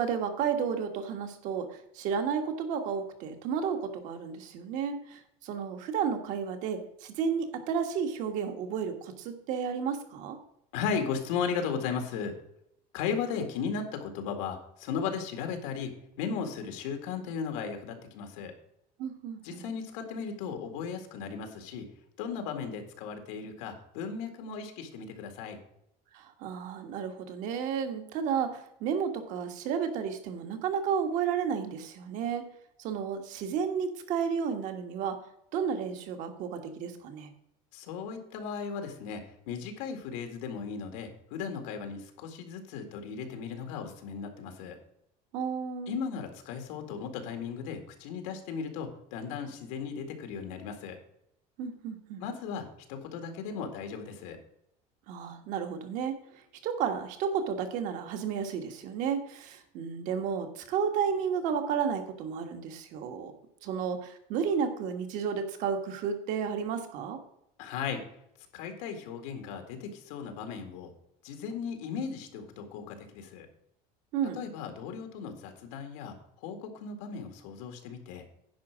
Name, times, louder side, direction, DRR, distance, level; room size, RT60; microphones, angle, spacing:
voice 1, 0.0-10.4 19.0-19.7 26.1-32.5 32.8-35.2 35.5-37.3 45.3-46.0 51.6-52.2 55.1-56.1 56.6-63.3 63.6-67.2 74.1-74.4, right 7 dB, 55° right, 6 dB, 1.6 m, -32 dB
voice 2, 10.7-12.4 12.9-18.5 19.4-21.9 22.2-25.6 37.7-44.8 45.9-51.0 52.2-54.4 67.6-68.0 68.5-70.9 71.2-73.5 74.3-76.2 76.4-78.2, left 6 dB, 85° left, 5 dB, 2.1 m, -36 dB
10.5 x 4.8 x 7.4 m, 0.77 s
cardioid pair, 165°, 16 cm